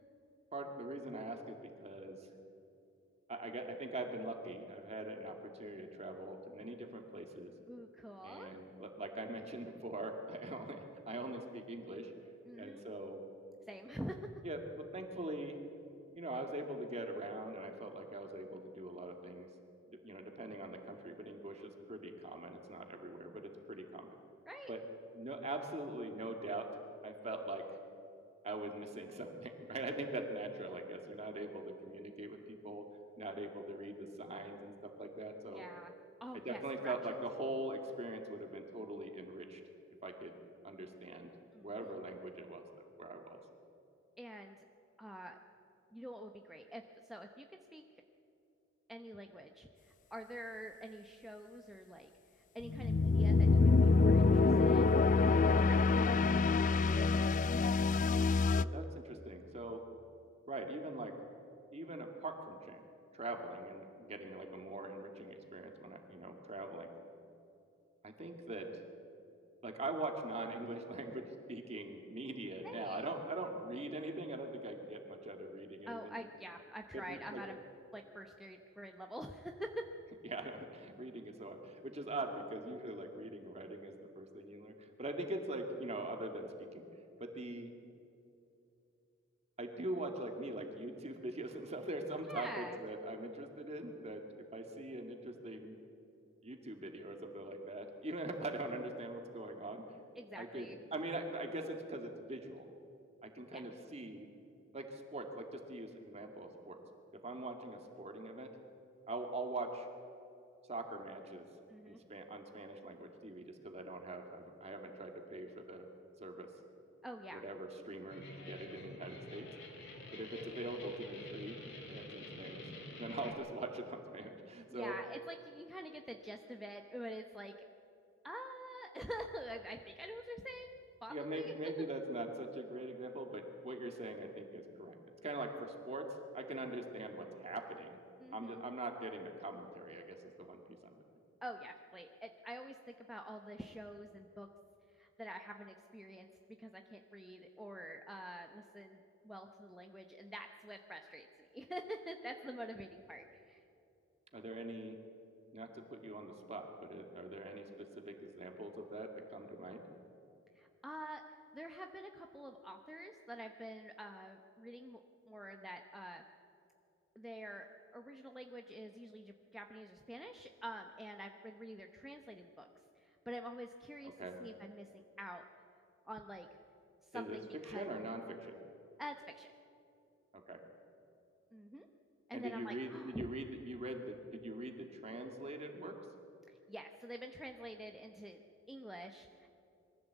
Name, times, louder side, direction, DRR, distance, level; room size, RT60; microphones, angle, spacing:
voice 1, 0.5-2.2 3.3-7.5 8.2-12.1 12.5-13.2 14.4-15.6 16.1-19.5 19.9-24.2 24.7-24.8 25.1-26.8 27.0-27.7 28.4-32.9 33.2-35.6 36.3-39.6 40.0-40.4 40.6-41.3 41.6-42.6 43.0-43.4 58.6-59.8 60.5-61.2 61.7-62.8 63.1-66.9 68.0-68.8 69.6-76.2 76.9-77.4 80.3-86.9 87.2-87.7 89.6-94.2 94.5-95.8 96.4-99.8 100.4-102.7 103.2-104.3 104.7-106.8 107.1-108.5 109.1-109.9 110.7-111.5 111.8-115.9 116.2-116.5 117.3-119.5 120.1-121.6 121.9-122.7 123.0-124.9 131.1-135.0 135.2-138.0 138.3-140.9 154.3-155.0 155.5-157.7 158.0-159.8 174.0-174.4 177.1-177.4 177.7-178.6 180.5-180.6 182.3-186.0, right 1 dB, 30° right, 4 dB, 2.2 m, -43 dB
voice 2, 7.7-8.5 12.4-12.8 13.7-14.4 24.5-24.7 35.5-35.9 36.2-37.2 41.5-41.9 44.2-44.6 45.0-45.4 45.9-47.5 47.7-47.8 48.9-57.1 72.6-73.1 75.9-77.6 77.9-79.9 92.3-92.8 100.2-100.8 103.5-103.6 111.7-112.0 117.0-117.4 124.2-124.3 124.7-127.5 128.2-131.5 138.2-138.6 141.4-144.5 144.9-146.3 146.6-153.7 160.5-161.2 161.5-165.0 165.3-166.2 167.1-167.7 167.9-172.7 173.0-174.1 174.4-175.4 176.0-176.5 177.1-177.9 179.0-179.5 181.5-181.9 182.3-183.3 186.5-188.4 188.7-189.5, equal, ahead, 2 dB, 0.8 m, -48 dB
sound 1, 52.7-58.6, left 3 dB, 40° left, 0.4 m, -27 dB
sound 2, 118.1-123.3, left 1 dB, 60° left, 4.1 m, -49 dB
22.5 x 15.0 x 8.2 m, 2.7 s
head